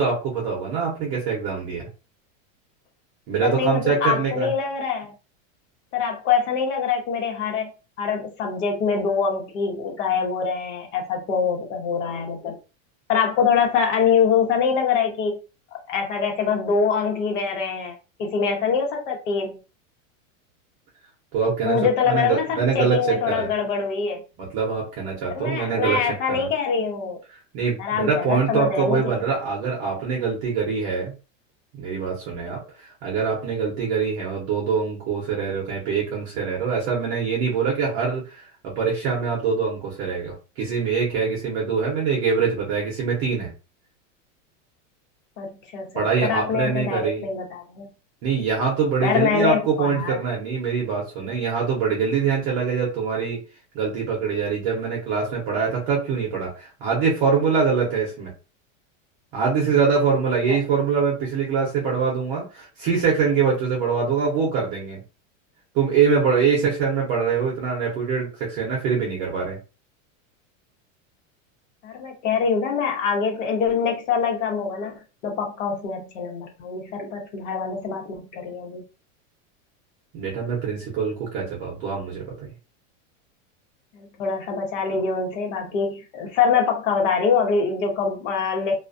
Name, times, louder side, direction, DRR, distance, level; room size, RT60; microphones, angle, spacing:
voice 1, 0.0-1.8 3.3-4.5 21.3-21.8 22.0-23.5 24.4-26.0 26.4-26.5 27.5-31.1 31.8-32.6 33.0-38.4 38.8-43.5 46.0-47.3 48.2-53.4 53.7-58.3 59.3-65.0 65.7-69.6 80.1-82.5, right 5 dB, 35° right, -4 dB, 0.8 m, -24 dB
voice 2, 3.4-5.1 5.9-7.7 8.0-12.6 13.1-15.4 15.7-19.6 21.6-24.2 25.3-27.2 27.8-29.2 45.4-47.9 49.0-50.2 60.5-60.6 71.8-78.8 83.9-88.8, left 6 dB, 65° left, 2 dB, 1.0 m, -24 dB
2.4 x 2.2 x 2.5 m, 0.32 s
supercardioid pair, 170°, 39 cm